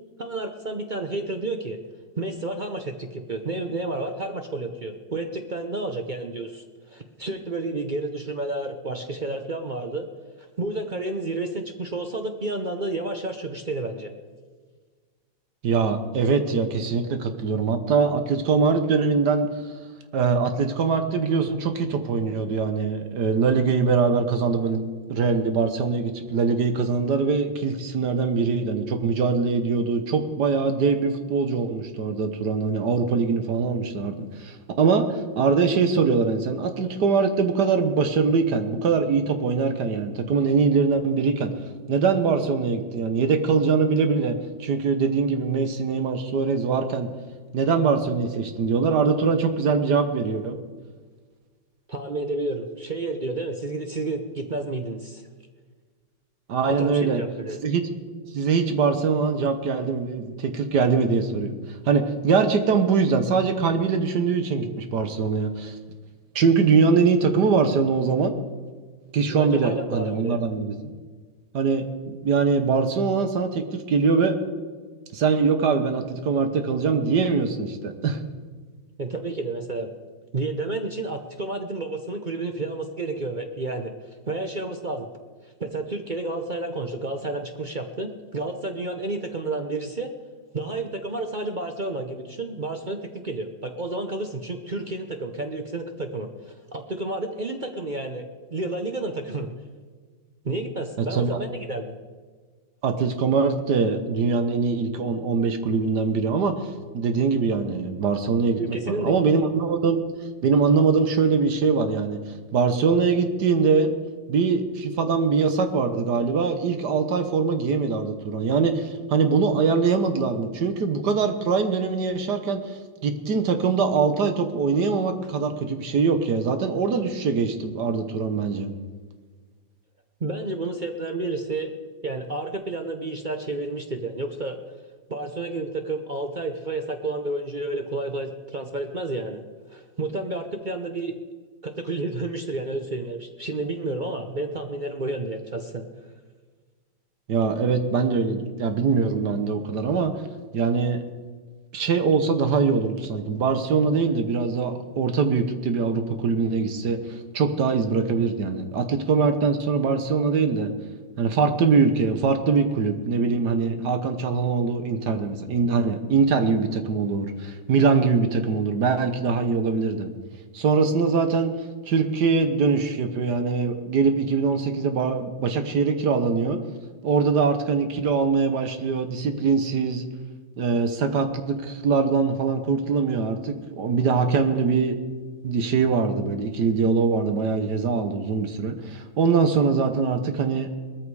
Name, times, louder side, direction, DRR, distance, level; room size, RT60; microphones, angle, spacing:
voice 1, 0.2-1.8 2.2-10.1 10.4-14.1 51.9-55.2 56.7-57.6 69.4-70.4 79.0-79.9 80.3-83.9 84.3-85.1 85.4-90.1 90.5-93.0 93.2-99.5 100.4-102.0 108.5-109.2 130.2-131.7 132.0-134.6 135.1-139.4 139.7-141.1 141.6-145.8, right 2 dB, 45° right, 5 dB, 0.6 m, -30 dB
voice 2, 15.6-19.5 20.1-24.8 25.1-41.5 41.9-47.1 47.5-50.6 56.5-57.2 57.6-57.9 58.3-65.8 66.4-68.3 69.1-70.7 71.5-74.4 75.1-78.2 101.0-101.4 102.8-106.6 106.9-110.0 110.4-112.2 112.5-113.9 114.3-128.7 147.3-150.1 150.5-151.0 151.7-160.7 161.2-170.1 170.5-171.5 171.9-176.6 177.0-180.0 180.6-185.0 185.4-190.7, right 5 dB, 60° right, 8 dB, 1.6 m, -22 dB
19.0 x 13.5 x 4.8 m, 1.5 s
omnidirectional pair, 2.1 m